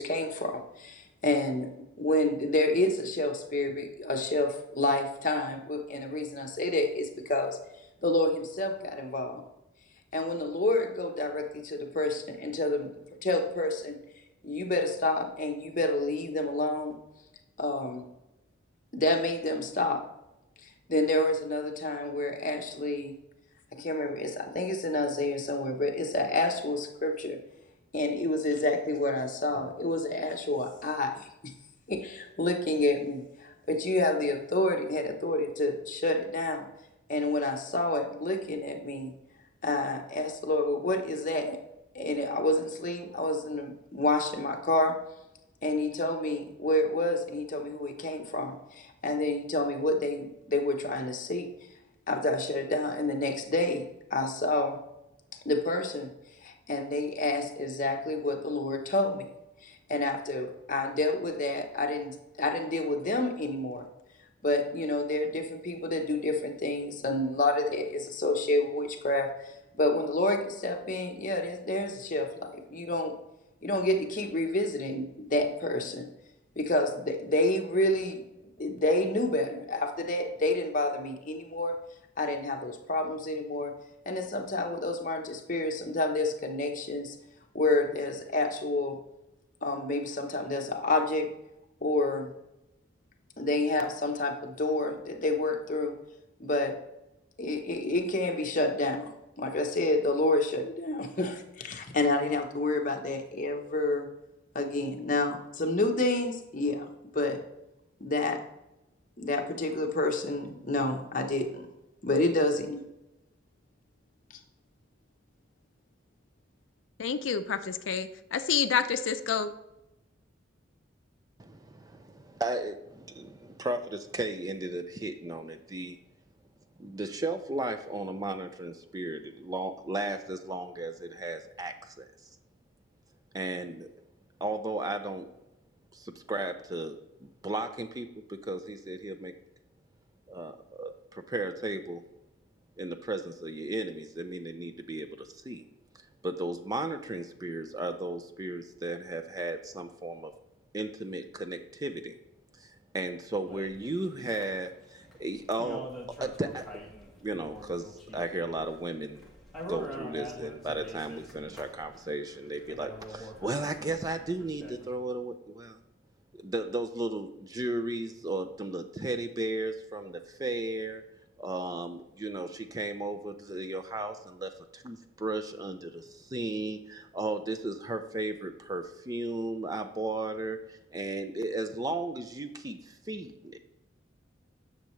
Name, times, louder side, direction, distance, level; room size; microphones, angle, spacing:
voice 1, 0.0-1.7 2.0-7.6 8.0-9.4 10.1-12.9 13.2-14.0 14.4-17.0 17.6-18.0 18.9-20.0 20.6-23.1 23.7-27.4 27.9-31.5 31.9-36.7 37.1-39.1 39.6-41.6 41.9-45.0 45.6-51.5 52.1-54.8 55.4-56.1 56.4-59.3 59.6-63.9 64.4-73.1 73.6-76.1 76.6-78.2 78.6-81.8 82.2-83.7 84.1-87.1 87.5-89.0 89.6-91.3 91.8-92.3 93.4-96.0 96.4-96.7 97.4-99.0 99.4-104.1 104.5-107.4 108.0-108.4 109.2-111.7 112.0-112.8, left 2 dB, 40° left, 0.9 m, -29 dB
voice 2, 117.0-119.5, left 7 dB, 75° left, 0.5 m, -29 dB
voice 3, 121.4-126.0 126.8-132.1 133.3-133.9 134.4-135.3 135.9-139.3 140.3-142.0 142.8-145.6 146.2-150.3 150.7-152.1 152.6-155.9 156.2-156.8 157.2-159.2 159.7-165.8 166.3-171.0 171.4-183.6, right 2 dB, 20° right, 0.4 m, -35 dB
sound 1, 153.4-164.9, equal, ahead, 1.3 m, -45 dB
10.5 x 6.5 x 3.2 m
head